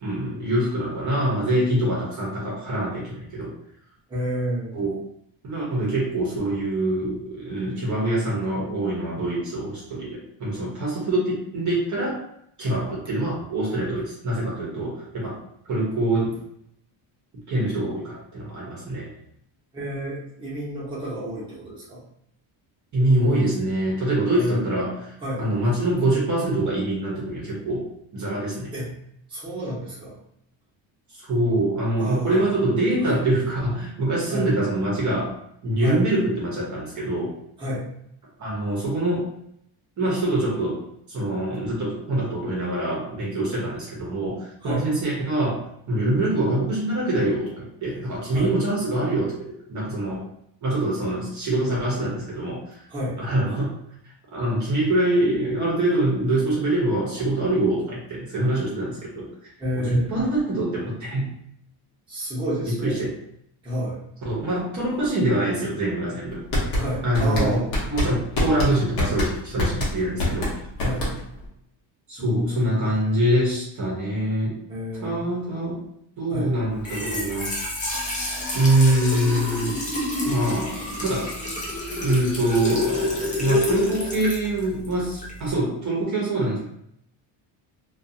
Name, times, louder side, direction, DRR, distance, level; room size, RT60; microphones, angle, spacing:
voice 1, 0.0-3.5 4.7-5.0 5.4-12.2 12.6-15.4 15.6-16.4 17.5-19.1 22.9-28.7 31.1-35.3 35.6-37.4 38.4-39.3 40.0-49.4 49.7-50.2 50.6-52.8 53.2-53.8 54.3-59.5 59.8-61.3 62.6-63.1 64.2-66.4 67.0-67.6 67.9-70.5 72.1-74.5 75.0-75.8 76.2-77.5 78.5-79.8 80.2-81.3 81.9-86.6, right 1 dB, 40° right, -5 dB, 0.8 m, -24 dB
voice 2, 4.1-4.8 12.6-12.8 19.7-22.0 24.3-24.7 25.2-25.4 28.7-28.9 29.3-30.2 32.0-32.5 33.0-33.2 34.3-34.5 35.8-36.0 37.6-37.8 44.6-44.8 48.3-48.5 52.9-53.2 59.6-60.1 62.1-63.0 63.6-64.0 66.7-67.8 70.8-71.1 72.2-72.8 74.7-75.3 76.3-76.5, equal, 10° right, -8 dB, 0.8 m, -29 dB
sound 1, 66.3-71.5, left 1 dB, 45° left, 0.9 m, -25 dB
Trickle dribble / Fill (with liquid), 76.7-85.5, left 2 dB, 15° left, 0.5 m, -28 dB
2.5 x 2.3 x 2.6 m, 0.74 s
cardioid pair, 160°, 47 cm